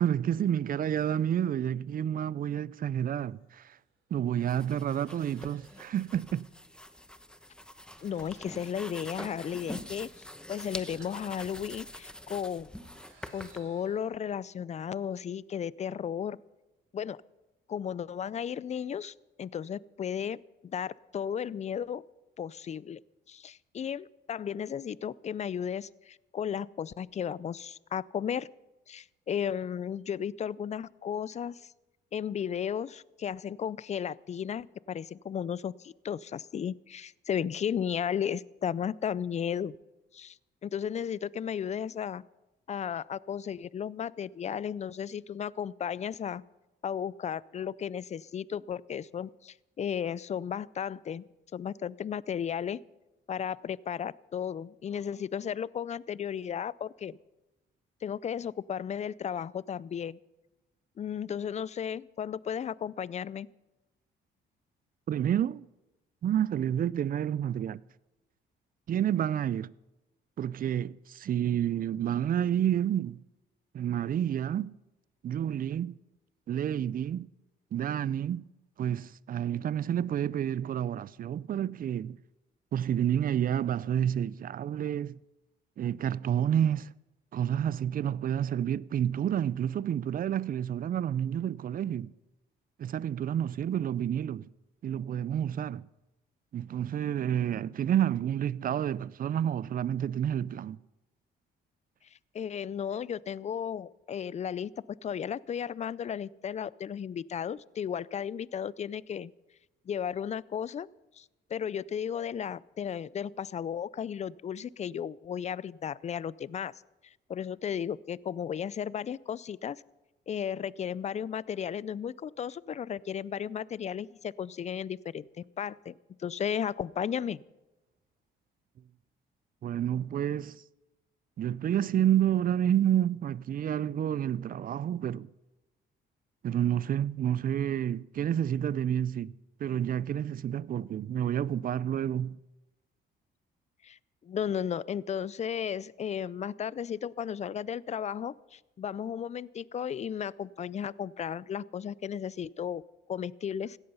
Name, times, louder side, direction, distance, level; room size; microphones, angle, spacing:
voice 1, 0.0-3.8 4.1-6.5 65.1-65.7 66.2-67.8 68.9-69.7 70.4-73.2 73.7-74.7 75.2-76.0 76.5-77.3 77.7-78.5 78.8-82.2 82.7-85.2 85.8-86.9 87.3-92.1 92.8-94.5 94.8-95.8 96.5-100.8 129.6-130.6 131.4-135.3 136.4-139.3 139.6-142.4, right 10 dB, 45° right, 0.4 m, -29 dB
sound 1, 3.4-3.5 3.7-4.0 4.8-6.5 7.9-10.1 10.8-14.1, right 5 dB, 80° right, 3.4 m, -61 dB
sound 2, 4.4-13.6, left 1 dB, 5° left, 1.0 m, -45 dB
voice 2, 8.0-10.1 10.5-12.7 13.3-16.4 16.9-17.2 17.7-20.4 20.7-22.0 22.4-23.0 23.3-28.5 28.9-31.6 32.1-39.8 40.1-42.2 42.7-46.4 46.8-51.3 51.5-52.8 53.3-57.2 58.0-60.2 61.0-63.5 102.3-104.7 105.0-109.3 109.9-110.9 111.2-116.7 117.3-119.8 120.3-125.3 125.6-127.4 143.8-152.8 153.1-153.8, left 8 dB, 35° left, 0.4 m, -34 dB
16.5 x 13.0 x 5.6 m
cardioid pair, 90°, 20 cm